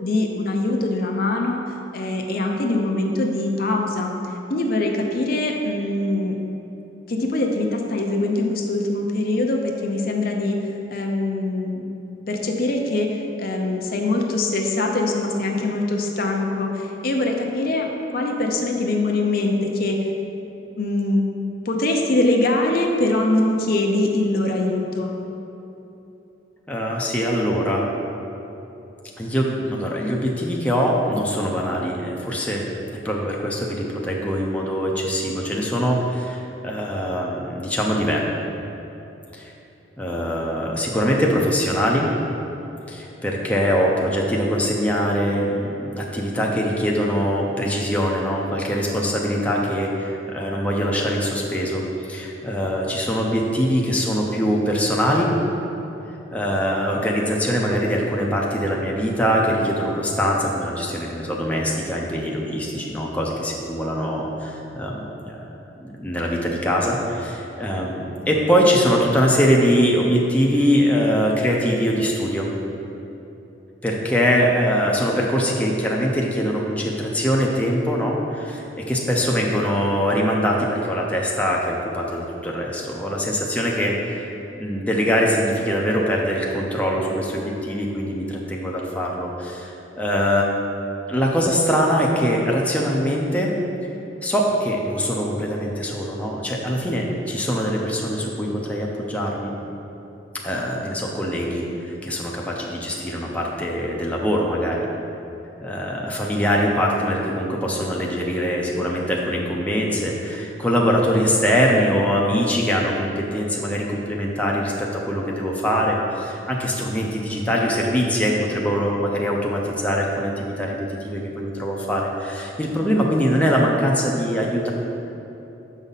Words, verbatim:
Di un aiuto, di una mano, ehm, e anche di un momento di pausa. Quindi vorrei capire, mhmm, che tipo di attività stai eseguendo in quest'ultimo periodo, perché mi sembra di, ehm, percepire che, ehm, sei molto stressato e insomma sei anche molto stanco. E io vorrei capire quali persone ti vengono in mente che, mhmm, potresti delegare però non chiedi il loro aiuto. Uhm, sì, allora, gli ob allora, gli obiettivi che ho non sono banali e forse è proprio per questo che li proteggo in modo eccessivo. Ce ne sono, uhm, diciamo diversi. Uhm, sicuramente professionali, perché ho progetti da consegnare, mhmm, attività che richiedono precisione, no, qualche responsabilità che, ehm, non voglio lasciare in sospeso. Uhm, ci sono obiettivi che sono più personali, uhm, organizzazione magari di alcune parti della mia vita che richiedono costanza, come la gestione, che ne so, domestica, impegni logistici, no, cose che si accumulano, uhm, nella vita di casa. Uhm, e poi ci sono tutta una serie di obiettivi, uhm, creativi o di studio, perché, uhm, sono percorsi che chiaramente richiedono concentrazione e tempo, no, e che spesso vengono rimandati perché ho la testa che è occupata da tutto il resto. Ho la sensazione che, mhmm, delegare significhi davvero perdere il controllo su questi obiettivi, quindi mi trattengo dal farlo. Uhm, la cosa strana è che razionalmente so che non sono completamente solo, no, cioè alla fine ci sono delle persone su cui potrei appoggiarmi, uhm, che ne so, colleghi che sono capaci di gestire una parte del lavoro magari, uhm, familiari o partner che comunque possono alleggerire sicuramente alcune incombenze, collaboratori esterni o amici che hanno competenze magari complementari rispetto a quello che devo fare, anche strumenti digitali o servizi, eh, che potrebbero magari automatizzare alcune attività ripetitive che poi mi trovo a fare. Il problema quindi non è la mancanza di aiuta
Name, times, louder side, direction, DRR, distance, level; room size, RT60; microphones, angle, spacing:
voice 1, 0.0-1.6 1.9-4.1 4.5-6.4 7.1-10.6 10.9-11.8 12.3-20.0 20.8-21.2 21.6-25.1, left 2 dB, 55° left, 1 dB, 0.6 m, -23 dB
voice 2, 26.7-27.9 29.2-32.6 33.0-38.2 39.3-39.5 40.0-42.1 42.9-55.3 56.3-65.4 65.8-72.5 73.8-84.2 84.6-90.5 91.1-93.5 94.2-99.5 100.4-104.9 105.6-124.7, equal, 10° left, -3 dB, 0.6 m, -22 dB
7.1 x 5.4 x 4.0 m, 3.0 s
head